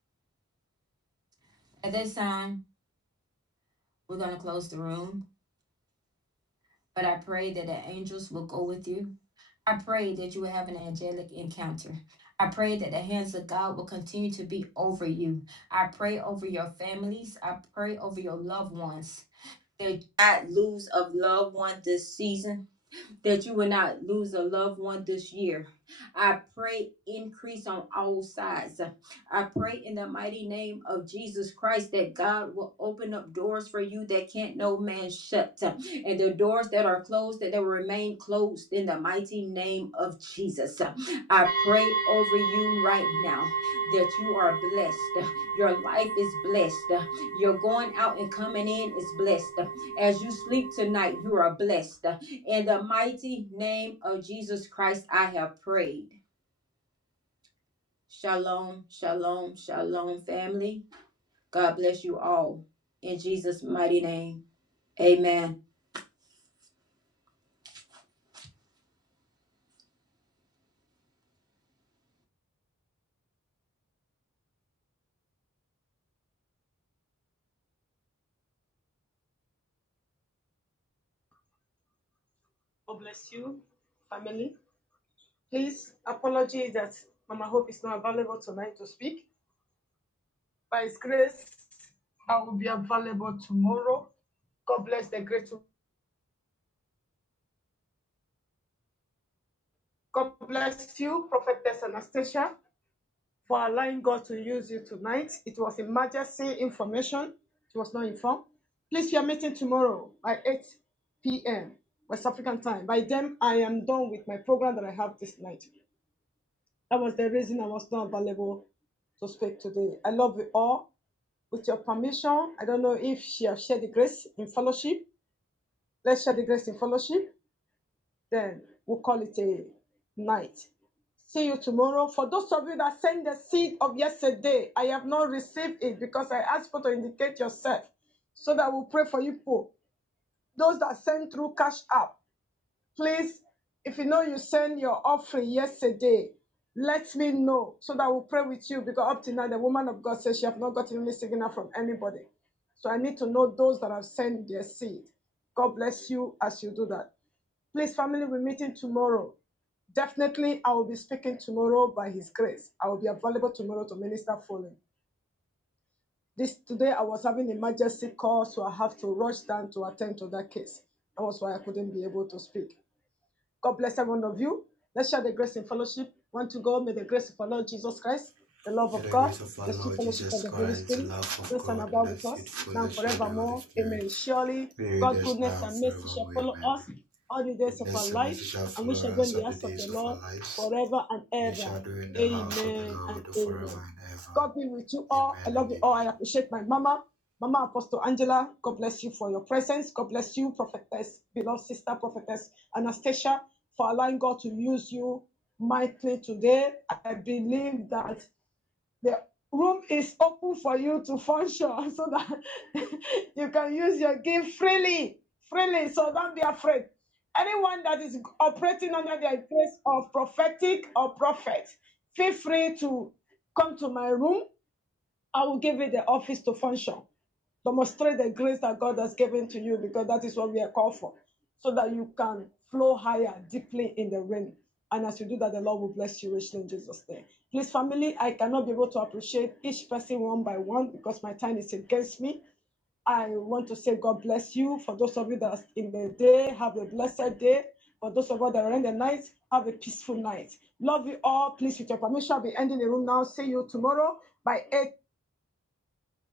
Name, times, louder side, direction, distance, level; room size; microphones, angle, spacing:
voice 1, 1.8-2.6 4.1-5.2 7.0-9.1 9.4-19.5 19.8-22.6 22.9-56.0 58.1-61.0 61.5-62.6 63.0-64.4 65.0-65.5 65.9-66.0 67.6-68.0 68.3-68.5, left 1 dB, 20° right, 1.5 m, -29 dB
sound 1, 41.4-51.3, right 5 dB, 40° right, 0.8 m, -31 dB
voice 2, 82.9-83.6 84.1-84.5 85.5-86.9 87.3-89.1 90.7-91.3 92.3-94.1 94.7-95.6 100.1-102.5 103.5-107.3 107.7-108.4 108.9-110.7 111.2-111.7 112.1-115.6 116.9-118.6 119.2-120.8 121.5-125.0 126.0-127.3 128.3-129.7 130.2-130.5 131.3-137.8 138.4-139.7 140.6-142.1 143.0-143.3 143.8-146.3 146.8-152.2 152.8-155.0 155.6-157.1 157.7-159.3 160.0-164.7 166.4-170.8 171.2-172.7 173.6-174.6 175.0-178.3 178.7-179.4 179.7-181.1 181.5-182.5 182.7-184.7 185.0-187.0 187.3-188.4 188.8-190.2 190.6-191.8 192.1-193.8 194.3-197.0 197.4-202.5 202.7-203.4 203.8-205.2 205.6-206.8 207.0-208.2 209.0-209.2 209.5-215.1 215.5-216.9 217.3-221.7 222.2-223.1 223.6-224.5 225.3-227.0 227.6-231.1 231.6-232.5 232.7-234.5 234.9-237.2 237.5-242.4 243.1-247.7 248.0-250.5 250.8-254.2 254.5-254.9, left 1 dB, 5° left, 0.4 m, -29 dB
voice 3, 178.9-179.3 179.6-182.1 182.5-183.5 183.8-184.0 184.8-186.7 187.8-189.3 189.6-190.7 191.4-194.4 195.3-195.5, right 2 dB, 85° right, 1.6 m, -35 dB
5.8 x 3.3 x 2.5 m
head